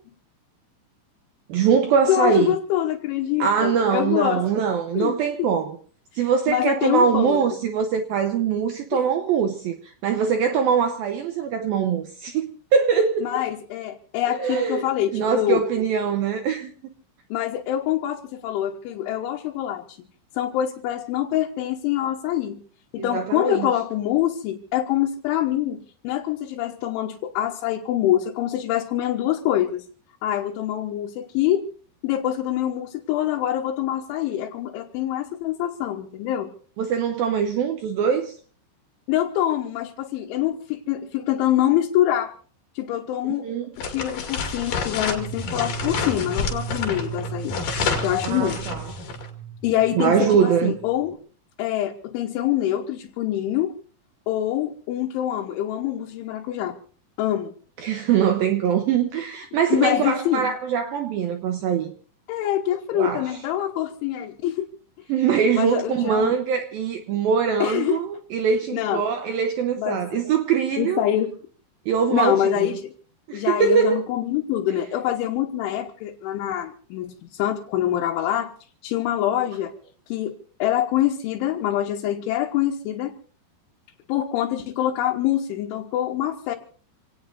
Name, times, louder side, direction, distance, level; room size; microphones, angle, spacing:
voice 1, 1.5-2.6 3.4-5.8 6.1-13.3 14.3-16.7 23.0-23.7 36.8-38.4 43.3-43.7 48.2-48.8 50.0-50.8 57.8-61.9 62.9-63.4 65.1-71.0 71.9-72.7 73.3-74.0 74.7-74.8, right 7 dB, 75° right, 2.2 m, -23 dB
voice 2, 2.1-4.4 5.0-5.2 6.5-7.4 8.9-9.0 13.2-15.6 17.3-20.0 20.4-22.6 22.9-29.8 30.2-31.6 32.0-36.5 39.1-42.3 42.8-43.5 43.9-47.6 48.0-48.6 49.6-51.2 51.6-53.7 54.3-56.8 57.2-57.5 59.7-60.5 62.3-64.7 65.5-66.3 67.6-68.0 68.7-69.1 69.8-70.2 70.8-71.3 72.1-72.9 73.3-78.5 78.8-79.7 80.1-80.3 80.6-83.1 84.1-86.6, left 12 dB, 85° left, 3.6 m, -25 dB
sound 1, 43.8-49.3, left 6 dB, 50° left, 3.6 m, -29 dB
sound 2, 45.2-51.2, right 6 dB, 50° right, 4.9 m, -35 dB
28.0 x 18.0 x 2.6 m
omnidirectional pair, 5.4 m